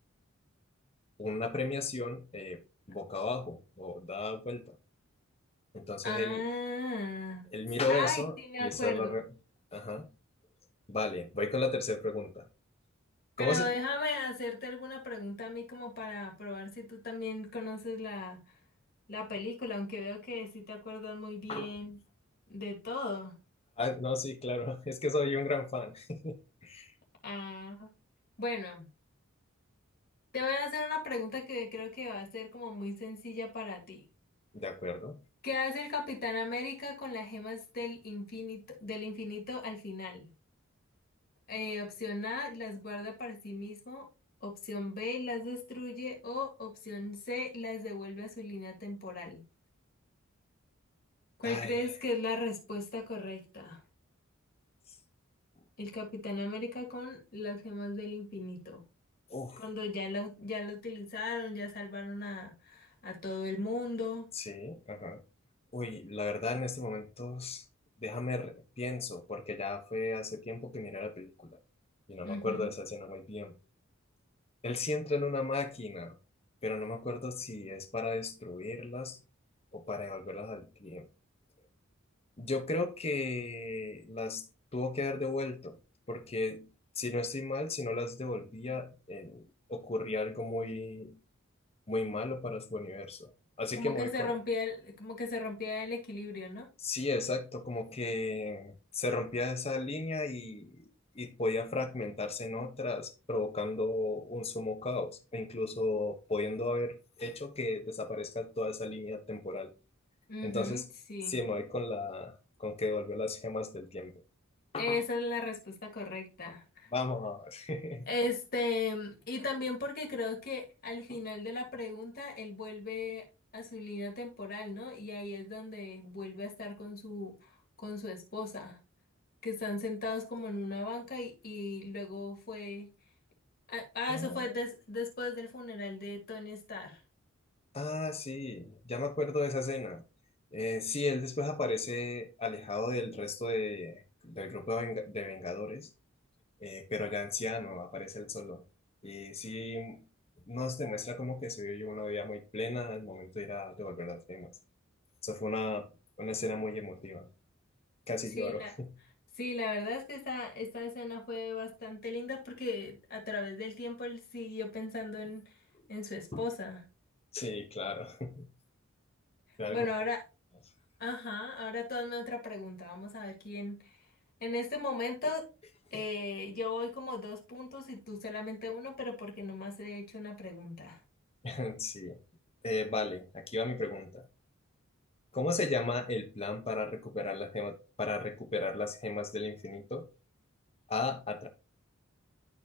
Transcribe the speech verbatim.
una premiación eh, boca abajo o dada vuelta. Entonces él, Ah, él miró ay, eso sí me y solo... acuerdo. re- Ajá. Vale, voy con la tercera pregunta. ¿Cómo Pero se... déjame hacerte alguna pregunta a mí como para probar si tú también conoces la, la película, aunque veo que sí te acuerdas muy bien de todo. Ah, no, sí, claro, es que soy un gran fan. Ah, bueno, te voy a hacer una pregunta que creo que va a ser como muy sencilla para ti. ¿De acuerdo? ¿Qué hace el Capitán América con las gemas del infinito, del infinito al final? Eh, opción A, las guarda para sí mismo. Opción B, las destruye. O opción C, las devuelve a su línea temporal. ¿Cuál Ay, crees que es la respuesta correcta? El Capitán América con las gemas del infinito. uf, Cuando ya lo, ya lo utilizaron, ya salvaron a, a todo el mundo. sí, ajá. Uy, la verdad en este momento, s- déjame re- pienso, porque ya fue hace tiempo que miré la película y no me acuerdo de Ujú. esa escena muy bien. Él sí entra en una máquina, pero no me acuerdo si es para destruirlas o para devolverlas al tiempo. Yo creo que las tuvo que haber devuelto, porque si no estoy mal, si no las devolvía, eh, ocurría algo muy, muy malo para su universo. Así que me Como que voy se con... rompía el, como que se rompía el equilibrio, ¿no? Sí, exacto, como que se rompía esa línea y, y podía fragmentarse en otras, provocando un sumo caos, e incluso pudiendo haber hecho que desaparezca toda esa línea temporal. Ujú, Entonces, sí, me sí. voy con la, con que devolvió las gemas del tiempo. Esa es la respuesta correcta. Vamos. Este, y también porque creo que al final de la pregunta él vuelve a su línea temporal, ¿no? Y ahí es donde vuelve a estar con su, con su esposa, que están sentados como en una banca y, y luego fue, ah, ah, eso fue Ah, des- después del funeral de Tony Stark. ah, sí, ya me acuerdo de esa escena. Eh, sí, él después aparece alejado del resto de, del grupo de, venga- de Vengadores, eh, pero ya anciano, aparece él solo. Y sí, nos demuestra como que se vivió una vida muy plena al momento de ir a devolver las gemas. Eso fue una, una escena muy emotiva. Casi Sí, lloro. la, sí, la verdad es que esta, esta escena fue bastante linda porque a través del tiempo él siguió pensando en, en su esposa. Sí, claro. Fue Bueno, algo. ahora, ajá, ahora tú hazme otra pregunta. Vamos a ver quién. En este momento eh, yo voy como dos puntos y tú solamente uno, pero porque nomás he hecho una pregunta. Sí. Eh, vale, aquí va mi pregunta. ¿Cómo se llama el plan para recuperar las gemas, para recuperar las gemas del infinito? A, atra-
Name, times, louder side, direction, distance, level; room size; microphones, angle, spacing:
voice 1, 1.2-2.6 2.9-4.8 5.7-6.5 7.5-8.3 8.6-9.2 9.7-10.1 10.9-12.5 13.4-13.7 21.5-21.7 23.8-26.9 34.5-35.2 51.4-51.8 59.3-59.6 64.3-65.2 65.7-67.6 68.0-71.6 72.1-73.6 74.6-76.2 76.6-79.2 79.7-81.1 82.4-84.4 84.7-85.8 86.1-86.7 87.0-91.2 91.9-93.3 93.6-94.3 96.8-100.9 101.1-109.7 110.4-110.9 111.3-112.3 112.6-114.2 114.7-115.0 116.9-118.1 134.1-134.5 137.7-140.0 140.5-145.9 146.6-148.6 149.0-150.0 150.5-154.5 155.2-155.9 156.2-157.3 158.1-158.9 166.3-166.4 167.3-168.5 169.6-169.9 181.4-182.2 182.6-184.3 185.3-190.1 190.9-191.5, left 3 dB, 30° left, 1.0 m, -35 dB
voice 2, 6.0-7.5 7.9-9.1 13.4-18.4 19.1-22.0 22.5-23.4 27.2-27.9 28.4-28.9 30.3-34.0 35.4-40.3 41.5-44.1 44.4-49.4 51.4-53.8 55.8-58.8 59.6-64.3 72.2-72.7 93.8-96.7 110.3-110.8 111.1-111.4 114.8-116.9 118.1-123.2 123.5-127.5 127.8-128.8 129.4-132.9 133.7-137.0 158.4-158.7 159.4-165.4 165.9-166.8 169.7-170.2 171.0-174.0 174.4-175.5 175.9-181.0, left 3 dB, 50° left, 2.4 m, -37 dB
12.0 x 4.2 x 2.8 m
head